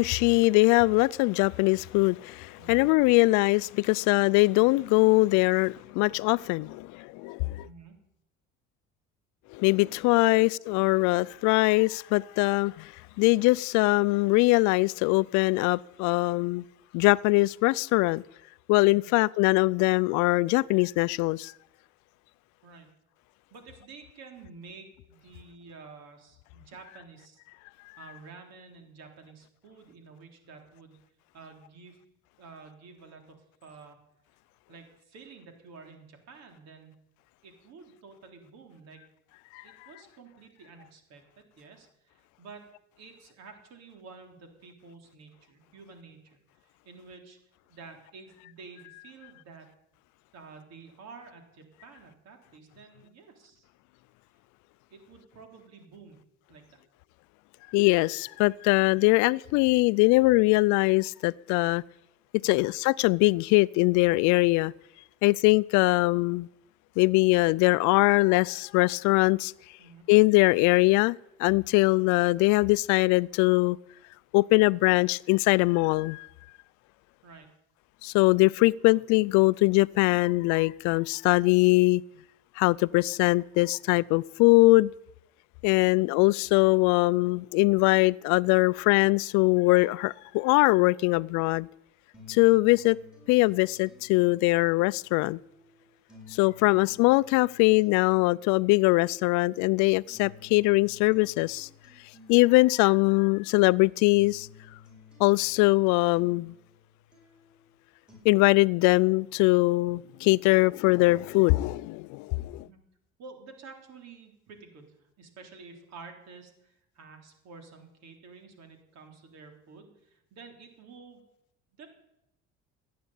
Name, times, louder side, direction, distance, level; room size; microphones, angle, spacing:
voice 1, 0.0-7.7 9.5-12.9 13.2-16.6 16.9-18.2 18.7-21.5 39.5-39.6 57.7-61.8 62.4-64.7 65.2-66.5 67.0-69.5 70.1-73.8 74.3-76.3 78.0-82.0 82.6-84.9 85.6-91.7 92.3-93.0 93.3-95.4 96.3-101.7 102.3-104.5 105.2-106.5 108.2-112.6, left 23 dB, 80° left, 0.5 m, -22 dB
voice 2, 2.6-2.9 7.6-8.0 10.2-10.3 18.8-19.1 22.6-22.9 23.5-27.4 28.0-31.1 31.3-32.0 32.4-34.0 34.7-37.0 37.4-39.0 39.6-42.7 43.0-47.4 47.7-49.7 50.3-53.7 54.9-56.2 56.5-56.7 62.4-62.7 69.8-70.1 77.2-77.5 85.8-86.1 96.6-96.8 112.6-112.8 113.2-121.2 121.7-121.9, right 4 dB, 65° right, 3.6 m, -50 dB
sound 1, 92.1-108.1, left 5 dB, 5° right, 6.6 m, -55 dB
16.0 x 9.6 x 8.9 m
cardioid pair, 110°, 29 cm